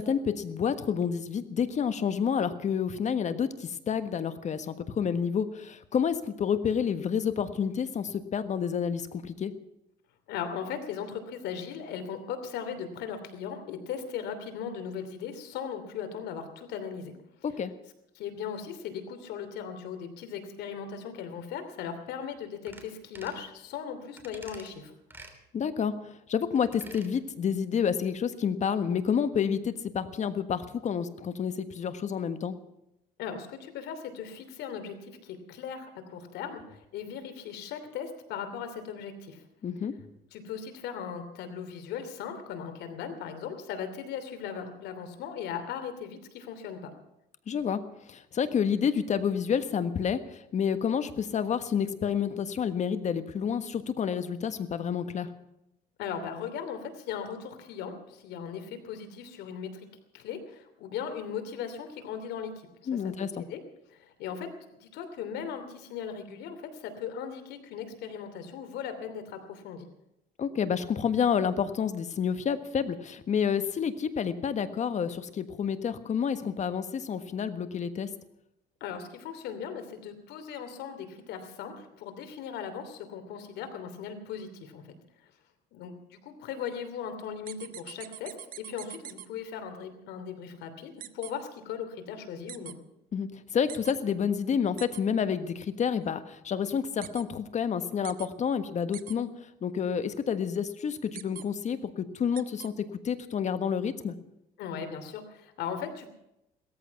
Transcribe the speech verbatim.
Certaines petites boîtes rebondissent vite dès qu'il y a un changement, alors qu'au final, il y en a d'autres qui stagnent alors qu'elles sont à peu près au même niveau. Comment est-ce qu'on peut repérer les vraies opportunités sans se perdre dans des analyses compliquées? Alors, en fait, les entreprises agiles, elles vont observer de près leurs clients et tester rapidement de nouvelles idées sans non plus attendre d'avoir tout analysé. Ok. Ce qui est bien aussi, c'est l'écoute sur le terrain, tu vois, ou des petites expérimentations qu'elles vont faire. Ça leur permet de détecter ce qui marche sans non plus se noyer dans les chiffres. D'accord. J'avoue que moi, tester vite des idées, bah, c'est quelque chose qui me parle, mais comment on peut éviter de s'éparpiller un peu partout quand on, quand on essaye plusieurs choses en même temps? Alors, ce que tu peux faire, c'est te fixer un objectif qui est clair à court terme et vérifier chaque test par rapport à cet objectif. Mhm. Tu peux aussi te faire un tableau visuel simple, comme un Kanban par exemple. Ça va t'aider à suivre l'ava- l'avancement et à arrêter vite ce qui ne fonctionne pas. Je vois. C'est vrai que l'idée du tableau visuel, ça me plaît, mais euh, comment je peux savoir si une expérimentation, elle mérite d'aller plus loin, surtout quand les résultats sont pas vraiment clairs? Alors, bah, regarde en fait s'il y a un retour client, s'il y a un effet positif sur une métrique clé, ou bien une motivation qui grandit dans l'équipe. Ça, Hmm, ça peut intéressant. t'aider. Et en fait, dis-toi que même un petit signal régulier, en fait, ça peut indiquer qu'une expérimentation vaut la peine d'être approfondie. Ok, bah je comprends bien euh, l'importance des signaux fiables, faibles, mais euh, si l'équipe, elle n'est pas d'accord euh, sur ce qui est prometteur, comment est-ce qu'on peut avancer sans au final bloquer les tests? Alors, ce qui fonctionne bien, bah, c'est de poser ensemble des critères simples pour définir à l'avance ce qu'on considère comme un signal positif, en fait. Donc, du coup, prévoyez-vous un temps limité pour chaque test, et puis ensuite, vous pouvez faire un, dri- un débrief rapide pour voir ce qui colle aux critères choisis ou non. Mhm. C'est vrai que tout ça, c'est des bonnes idées, mais en fait, même avec des critères, et bah, j'ai l'impression que certains trouvent quand même un signal important, et puis bah, d'autres non. Donc, euh, est-ce que tu as des astuces que tu peux me conseiller pour que tout le monde se sente écouté tout en gardant le rythme? Ouais, bien sûr. Alors, en fait, tu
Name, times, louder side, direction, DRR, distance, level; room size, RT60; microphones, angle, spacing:
voice 1, 0.0-9.5 17.4-17.7 25.5-25.9 26.3-32.5 39.6-39.9 47.5-47.8 48.1-55.3 62.9-63.4 70.4-78.1 93.1-93.3 93.5-99.3 99.6-104.2, left 7 dB, 45° left, 11 dB, 1.4 m, -29 dB
voice 2, 10.3-17.2 18.1-24.9 33.2-39.4 40.3-46.9 56.0-59.7 60.1-63.6 63.9-64.5 64.8-69.9 78.8-84.8 85.7-92.7 104.6-106.1, left 7 dB, 80° left, 8 dB, 2.9 m, -38 dB
sound 1, 22.7-22.9 23.1-23.4 24.2-24.7 25.1-25.4 26.6-27.1 27.4-27.5, right 2 dB, 10° right, 3.3 m, -48 dB
sound 2, 87.5-89.3 91.0-91.3 92.5-92.7 93.7-93.9 94.8-95.0 97.0-97.2 98.0-98.3 98.9-99.1 101.1-101.4 102.4-102.7, right 11 dB, 60° right, 1.0 m, -42 dB
17.0 x 14.0 x 5.8 m, 0.83 s
cardioid pair, 110°, 17 cm